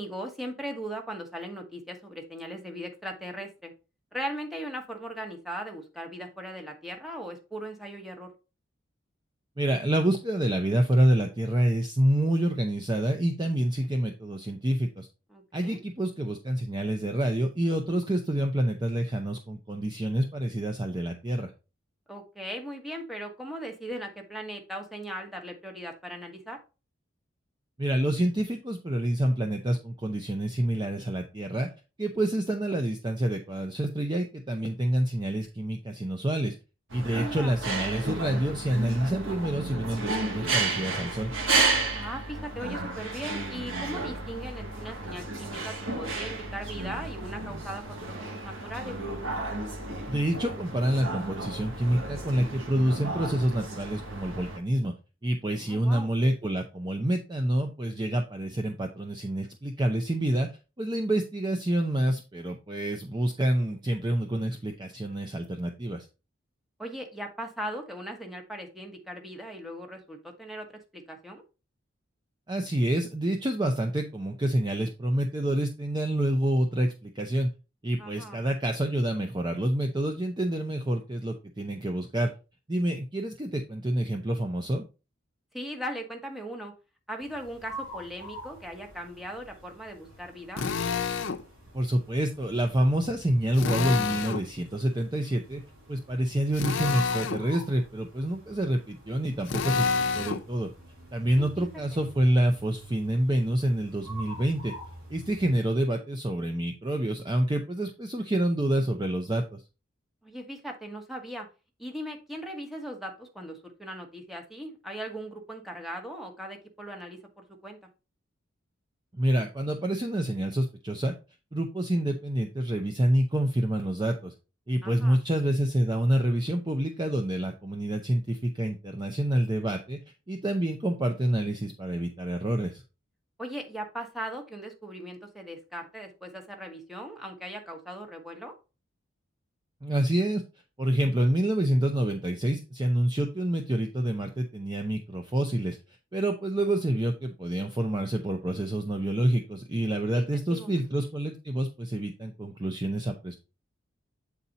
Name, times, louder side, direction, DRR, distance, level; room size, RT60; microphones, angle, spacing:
voice 1, 0.0-3.7 4.1-8.3 15.3-15.8 22.1-26.6 37.0-37.5 41.9-49.0 55.5-56.1 66.8-70.7 70.9-71.4 78.0-78.4 85.5-86.7 87.1-90.7 101.3-101.5 101.9-102.0 110.2-111.5 111.8-117.8 124.8-125.2 133.4-138.5 150.1-150.2 150.5-150.7, equal, ahead, 2 dB, 1.2 m, -39 dB
voice 2, 9.6-15.1 15.5-21.5 27.8-31.7 32.0-36.6 36.9-41.3 50.1-54.9 55.2-60.5 60.8-66.1 72.5-77.5 77.8-82.3 82.7-84.9 91.7-95.6 95.9-100.7 101.1-104.7 105.1-109.6 119.1-121.1 121.5-124.3 124.7-130.0 130.3-132.8 139.8-140.4 140.8-145.8 146.1-153.3, right 1 dB, 20° right, 4 dB, 0.6 m, -27 dB
sound 1, 36.9-54.6, right 3 dB, 75° right, 1.5 m, -32 dB
sound 2, 87.2-105.6, right 1 dB, 45° right, 4.2 m, -48 dB
Drill, 90.6-91.4 93.5-94.5 96.5-97.4 99.5-100.4, left 5 dB, 70° left, 0.6 m, -28 dB
8.4 x 4.1 x 4.0 m, 0.31 s
head